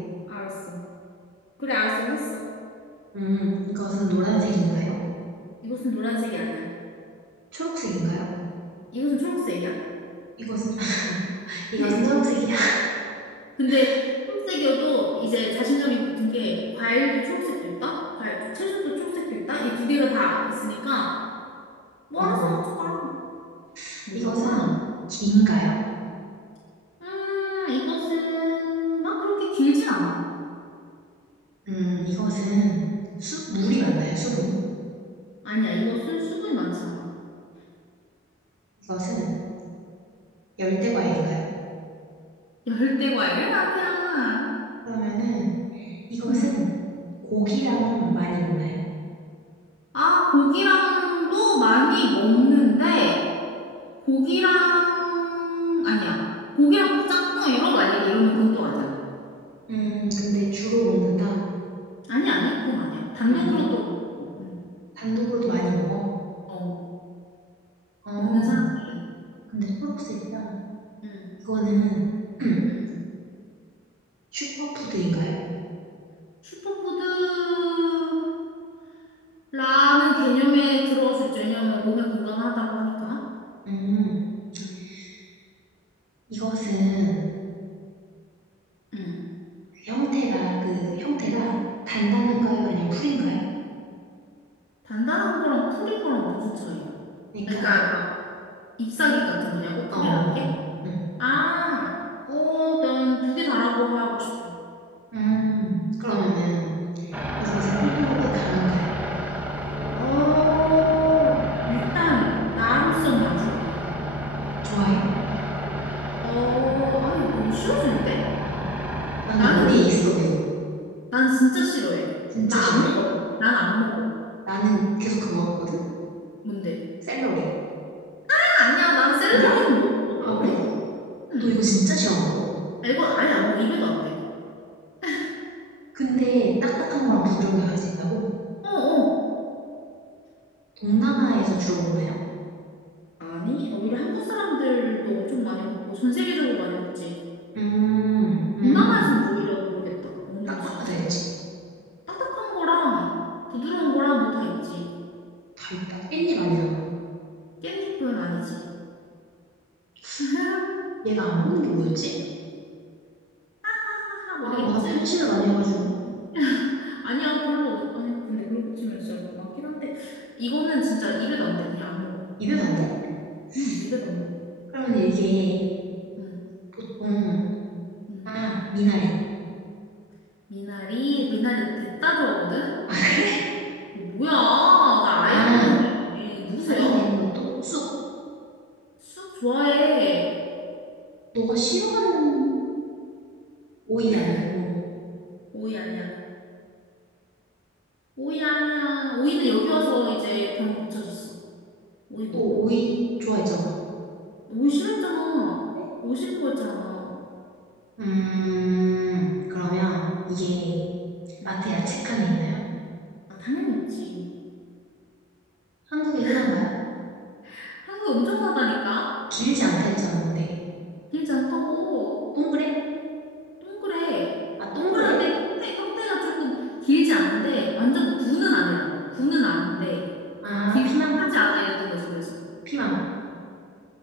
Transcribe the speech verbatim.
알았어. 그래, 알았어. 했어. 음, 이것은 노란색인가요? 이것은 노란색이 아니야. 초록색인가요? 이것은 초록색이야. 이것은, 이것은 초록색이야. 근데 초록색이어도 이제 자신감이 붙은 게 과일도 초록색도 있다? 과일, 채소도 초록색도 있다? 이 두 개가 다 있으니까 뭐 알아서 음, 맞춰봐. 이것은 긴가요? 음, 이것은 막 그렇게 길진 않아. 음, 이것은 수, 물이 많나요? 수분? 아니야, 이것은 수분이 많지 않아. 이것은 열대 과일인가요? 열대 과일 아니야. 그러면은 이것은 고기랑 많이 먹나요? 아, 고기랑도 많이 먹는데 고기랑 아니야. 고기랑 짬뽕 이런 거 아니야? 이러면 그건 또 아니야. 음, 근데 주로 먹는다. 아니 아니 그건 아니야. 단독으로도 먹고. 단독으로도 많이 먹어. 어. 먹는 어, 사람들이. 근데 초록색이랑 응. 이거는 응. 슈퍼푸드인가요? 슈퍼푸드라는 개념에 들어올 수 있죠. 왜냐면 몸에 건강하다고 하니까. 음. 이것은 음. 형태가 그 형태가 단단한가요? 아니면 풀인가요? 단단한 거랑 풀인 거랑 무슨 차이야? 그러니까, 그러니까 잎사귀 같은 거냐고? 풀이라는 게? 어, 응. 아, 어, 난 두 개 다라고 하고 싶어. 음, 그러면은 이것은 홍보가 강한가요? 어, 일단 나로서는 아주 좋아요. 어, 아니 너무 싫어지는데? 나는 나는 머리에 있어. 난 진짜 싫어해. 진짜 나 안 싫어해? 먹어. 난 안 먹어. 나는 계속 그거 먹거든. 뭔데? 샐러리. 아, 아니야. 난 샐러리는 못 먹어. 아, 그래? 응. 너 이거 진짜 싫어하고? 이거 아니야. 뭐 입에도 안 돼. 근데 딱딱한 거랑 부드러운 게 할 수 있다고? 어어. 동남아에서 주로 먹나요? 아니, 오히려 한국 사람들도 좀 많이 먹고 전 세계적으로 많이 먹지. 음, 음. 동남아에서는 오히려 모르겠다. 딱딱하다 했지. 딱딱한 거랑 부드러운 거랑 뭐 다 있지. 다 있다. 깻잎 아니잖아. 깻잎은 아니지. 얘가 안 먹는 게 뭐였지? 하하하하 아, 나 편식을 많이 해가지고. 아니야, 별로. 아니, 근데 그렇게 치면 진짜 너무 많긴 한데 이거는 진짜 입에도 안 돼. 그냥 안 먹어. 입에도 안 돼? 응, 입에도 안 돼. 그러면 이게 응. 보통 응. 아, 미나리. 미나리? 미나리 됐다 좋아하거든? 아, 그래? 뭐야, 나 아예 안 먹는데. 누구세요? 또 쑥. 쑥 좋아해. 너가 싫어하는 오이 아니고. 오이 아니야. 오이 아니야. 오이는 여기 와서 이제 병 고쳐줬어. 오이 너 오이 좋아했잖아. 오이 싫어했잖아. 오이 싫은 거였잖아. 음, 그러면 이게 마트 야채 칸에 있나요? 아, 당연히 있지. 한국에 흔한가요? 한국에 엄청 많다니까? 길지 않다 했잖아, 근데. 길지 않다고. 동그래? 동그래. 아, 동그란데 형태, 형태가 조금 길지 않은데 완전 구는 아니야. 구는 아닌데 아, 피망 하지 않아. 이런 거지. 그래서 피망.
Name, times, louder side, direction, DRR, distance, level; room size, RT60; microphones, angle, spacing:
voice 1, 0.3-0.8 1.6-2.4 5.6-6.7 8.9-9.8 11.8-12.1 13.6-21.1 22.1-23.1 24.1-24.7 27.0-30.3 35.4-37.1 41.1-41.2 42.7-44.5 46.3-46.6 49.9-53.2 54.0-56.2 56.6-59.0 62.1-63.8 64.2-64.6 66.5-66.8 68.2-69.0 71.0-71.3 72.7-72.8 76.6-78.2 79.5-83.2 84.6-84.8 88.9-89.2 92.2-92.4 94.8-96.9 97.5-98.0 98.8-100.5 101.2-102.0 102.3-104.6 106.4-106.5 107.3-107.5 109.9-113.9 116.2-118.2 119.4-119.8 121.1-122.1 122.5-123.0 123.4-124.1 126.4-126.8 128.3-130.7 131.3-131.5 132.8-134.2 135.0-135.3 137.1-137.2 138.6-139.1 143.2-147.2 148.6-151.3 152.1-153.2 153.5-154.9 157.6-158.6 160.2-160.8 163.6-165.0 166.3-172.2 173.5-174.3 176.2-176.4 178.1-178.3 180.5-182.8 183.9-185.9 186.1-187.0 189.1-190.3 192.1-192.2 194.1-194.4 195.5-196.2 198.2-201.4 202.1-202.6 204.5-205.6 206.0-207.2 210.6-210.8 211.4-211.6 213.3-214.3 216.2-216.4 217.4-219.1 221.1-222.2 223.6-224.3 224.8-225.3 225.6-230.0 230.7-230.9 231.3-232.4, left 1 dB, 70° left, -5 dB, 2.0 m, -23 dB
voice 2, 3.1-4.9 7.5-8.3 10.4-11.2 11.4-12.9 13.7-14.0 22.2-22.5 23.7-24.7 25.2-25.8 31.7-32.9 33.2-34.5 38.9-39.4 40.6-41.5 44.9-46.7 47.2-48.8 59.7-61.4 63.3-63.6 65.0-66.0 68.0-68.7 69.5-70.5 71.4-72.1 72.4-72.6 74.3-75.4 83.7-84.2 84.8-85.2 86.3-87.3 89.7-91.6 91.9-93.4 97.3-97.7 99.9-100.5 100.8-101.0 105.1-106.7 107.1-108.9 114.6-115.1 119.3-120.4 122.3-122.9 124.5-125.8 127.1-127.4 129.3-129.5 130.2-130.5 131.4-132.4 135.9-138.2 140.8-142.1 147.5-149.1 150.4-151.2 155.6-156.8 160.0-160.2 161.0-162.1 164.4-165.9 172.4-172.9 173.5-173.8 174.7-175.7 177.0-177.5 178.2-179.1 182.9-183.4 185.2-185.7 186.7-187.8 191.3-192.5 193.9-194.7 202.3-203.7 205.7-205.8 208.0-210.8 211.4-212.6 215.9-216.7 219.3-220.5 222.3-222.7 224.6-225.2 230.4-231.2 232.7-233.0, right 2 dB, 90° right, -8 dB, 3.0 m, -24 dB
sound 1, 107.1-119.7, equal, 10° right, 1.3 m, -29 dB
21.5 x 7.2 x 7.1 m, 2.3 s
head